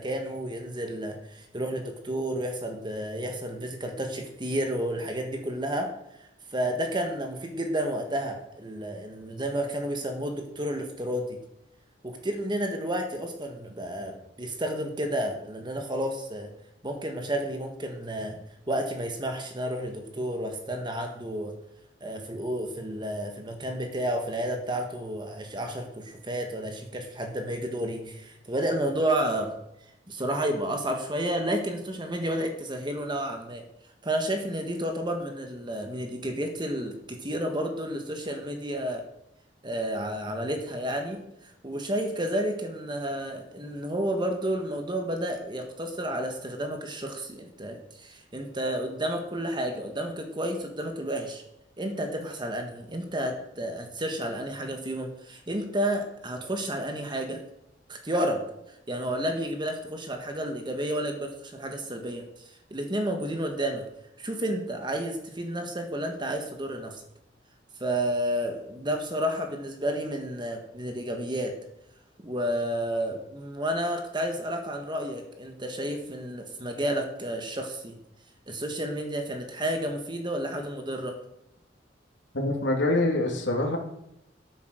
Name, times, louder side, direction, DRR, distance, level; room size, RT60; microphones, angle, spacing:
voice 1, 0.0-5.9 6.5-11.4 12.0-16.5 16.8-18.4 18.7-21.6 22.0-29.5 30.1-33.6 34.0-39.0 39.6-41.2 41.6-51.4 51.8-57.4 57.9-58.4 58.9-62.2 62.7-63.8 64.2-67.0 67.8-71.5 72.2-78.0 78.5-81.2, right 1 dB, 25° right, 4 dB, 1.5 m, -31 dB
voice 2, 82.3-83.8, left 2 dB, 80° left, -1 dB, 2.6 m, -25 dB
9.9 x 9.0 x 6.6 m, 0.80 s
head